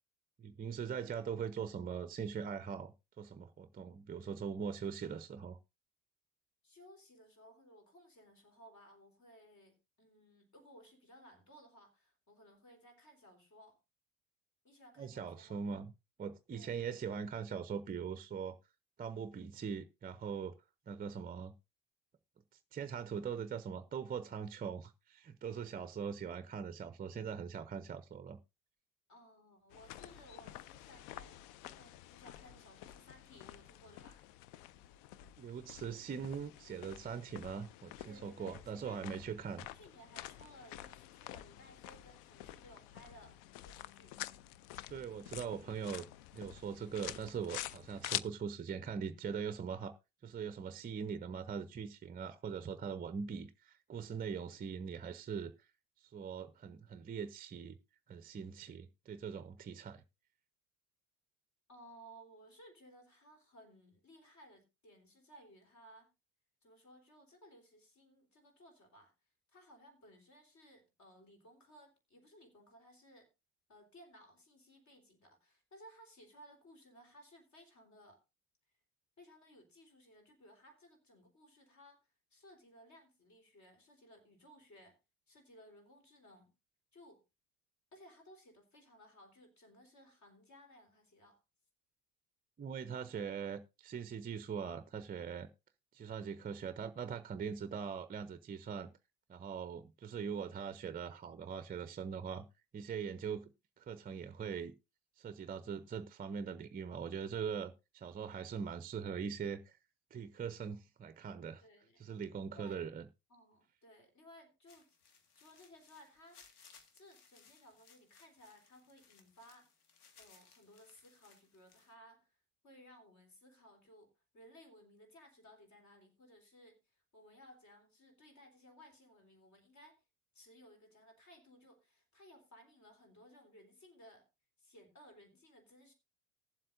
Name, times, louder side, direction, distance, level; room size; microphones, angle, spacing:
voice 1, 0.4-5.6 15.0-15.9 16.2-18.6 19.0-20.6 20.9-21.5 22.7-28.4 35.4-39.7 44.9-46.0 46.3-49.9 50.2-55.5 56.0-57.8 58.1-60.0 92.6-95.5 95.9-98.9 99.3-102.4 102.7-103.5 103.8-104.7 105.2-109.8 110.1-111.6 112.0-113.1, right 6 dB, 20° right, 0.6 m, -41 dB
voice 2, 6.6-13.8 14.6-15.6 16.5-16.8 29.1-34.3 38.0-39.0 39.7-43.4 43.6-44.2 61.7-66.1 66.6-69.1 69.5-73.3 73.7-78.2 79.2-85.0 85.3-86.5 86.9-87.2 87.9-91.4 111.6-112.0 112.5-112.8 113.3-114.9 115.3-116.4 116.9-119.7 120.2-122.4 122.6-124.1 124.3-130.0 130.3-134.3 134.6-135.9, equal, 40° left, 3.6 m, -60 dB
sound 1, 29.7-48.2, left 15 dB, 55° left, 0.6 m, -48 dB
sound 2, 114.7-121.9, left 6 dB, 75° left, 1.6 m, -64 dB
19.5 x 7.6 x 2.6 m
hypercardioid pair, 65°, 45 cm